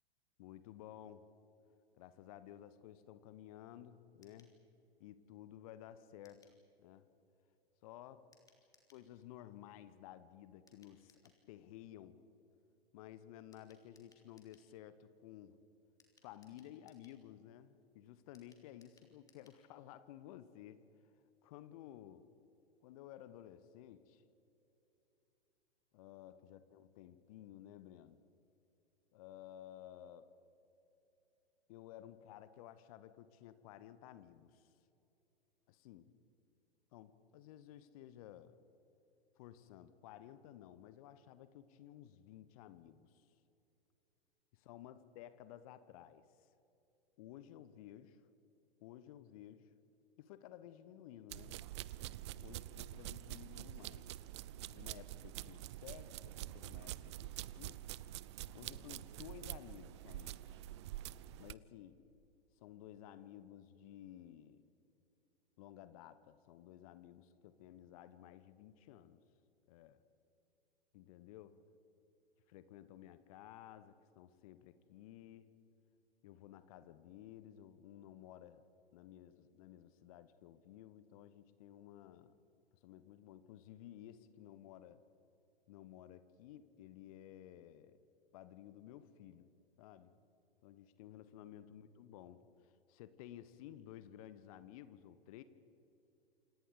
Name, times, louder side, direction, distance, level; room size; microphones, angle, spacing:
voice 1, 0.4-1.3 2.0-4.6 5.0-7.1 7.8-8.3 8.9-12.2 12.9-15.6 16.2-20.8 21.4-22.3 22.8-24.2 25.9-28.2 29.1-30.3 31.7-34.7 35.7-36.1 36.9-38.6 39.4-43.3 44.5-46.5 47.2-48.2 48.8-49.7 50.2-51.6 52.4-54.1 54.7-57.8 58.5-60.6 61.4-62.1 62.6-64.7 65.6-69.2 69.7-70.0 70.9-71.7 72.5-75.5 76.2-78.7 78.9-82.4 82.8-85.0 85.7-88.0 88.3-89.5 89.8-90.1 90.6-95.4, left 11 dB, 35° left, 1.1 m, -55 dB
sound 1, 4.2-4.6 6.2-6.6 8.3-9.1 10.7-11.4 13.5-14.7 16.0-17.2 18.3-19.6 19.9-20.0 20.3-20.4, left 4 dB, 10° left, 3.4 m, -71 dB
sound 2, 51.3-61.5, right 14 dB, 30° right, 0.5 m, -47 dB
28.0 x 27.5 x 5.1 m
figure-of-eight pair, 105°, 30 cm